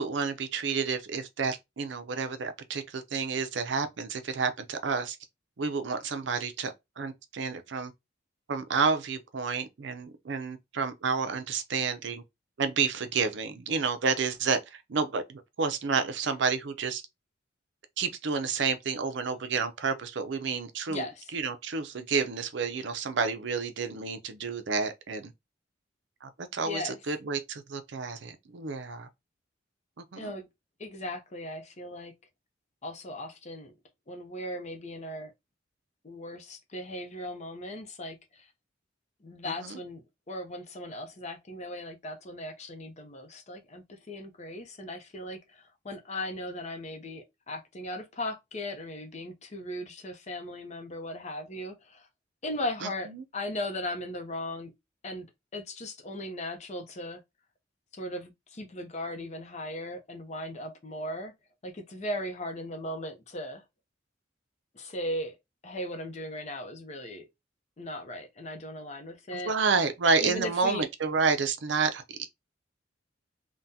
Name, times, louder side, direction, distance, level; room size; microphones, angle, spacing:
voice 1, 0.0-5.2 5.6-7.9 8.5-12.2 12.6-17.0 18.0-21.1 21.3-25.3 26.2-29.1 30.0-30.3 39.5-39.8 52.8-53.2 69.3-72.3, right 5 dB, 65° right, 0.5 m, -30 dB
voice 2, 20.9-21.3 26.6-27.0 30.2-30.5 30.8-32.1 32.8-33.7 34.1-35.3 36.0-38.5 39.2-52.1 52.4-54.7 55.0-55.3 55.5-57.2 57.9-61.3 61.6-63.6 64.7-65.4 65.6-67.3 67.8-69.5 70.2-70.9, left 1 dB, 40° left, 0.7 m, -38 dB
3.6 x 2.2 x 2.7 m
head